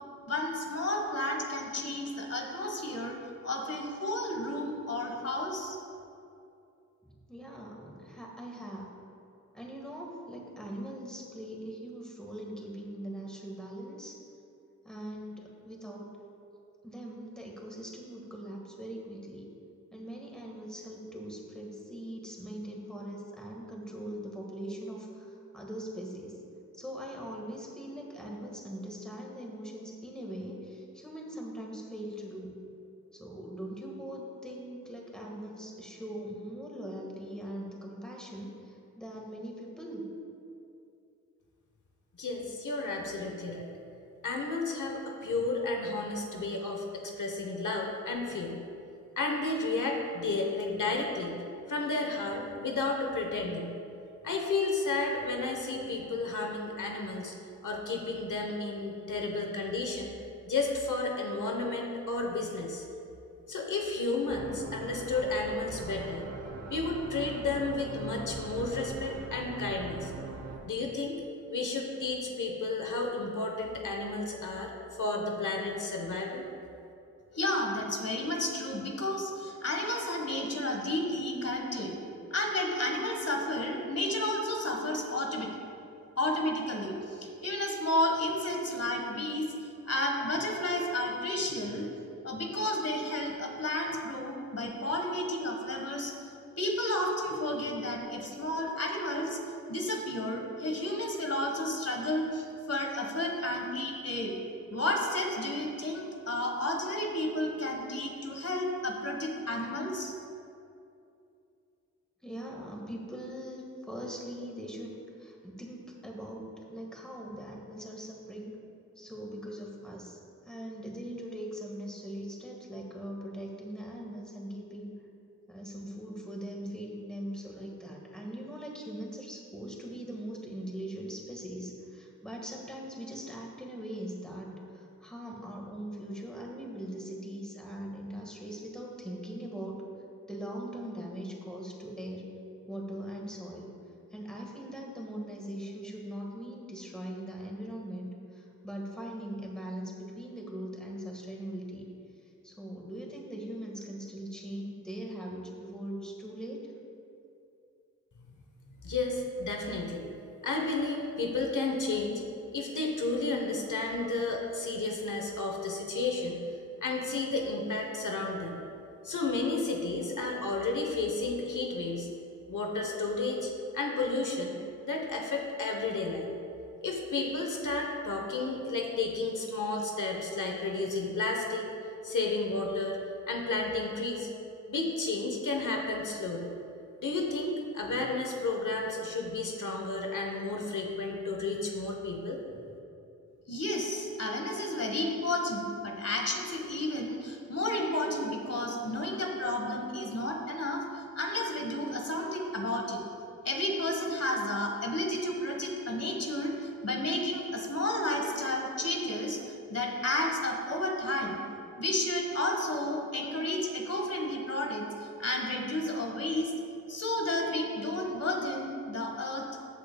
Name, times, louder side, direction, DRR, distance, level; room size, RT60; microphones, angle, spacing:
voice 1, 0.3-3.1 3.4-5.8 77.3-81.9 82.3-85.5 86.2-89.5 89.8-91.8 92.2-96.1 96.6-99.4 99.7-104.3 104.7-110.1 193.5-203.0 203.4-209.4 209.7-211.4 211.8-216.5 216.9-219.5, left 1 dB, 55° left, 1 dB, 1.4 m, -32 dB
voice 2, 7.0-8.9 9.5-14.1 14.8-16.1 16.8-19.5 19.9-26.4 26.7-32.6 33.1-40.1 54.2-54.3 91.4-91.5 97.6-97.7 112.2-114.9 115.2-118.6 118.9-120.2 120.4-124.9 125.5-139.8 140.3-142.2 142.7-143.7 144.1-151.9 152.4-156.7 188.0-188.1 192.5-192.7, right 1 dB, ahead, -2 dB, 1.5 m, -41 dB
voice 3, 42.2-43.7 44.2-48.6 49.2-51.4 51.7-53.7 54.2-57.3 57.6-60.1 60.5-62.9 63.5-66.3 66.7-70.1 70.6-71.2 71.5-74.7 75.0-76.5 158.8-160.0 160.4-162.2 162.5-166.4 166.8-168.6 169.0-172.1 172.5-174.5 174.9-176.3 176.8-181.7 182.0-183.0 183.3-184.3 184.7-186.5 187.0-192.4, left 3 dB, 80° left, 1 dB, 1.0 m, -32 dB
sound 1, 64.3-70.6, right 3 dB, 60° right, 0.9 m, -41 dB
14.0 x 8.2 x 2.2 m, 2.6 s
wide cardioid pair, 105°, 30 cm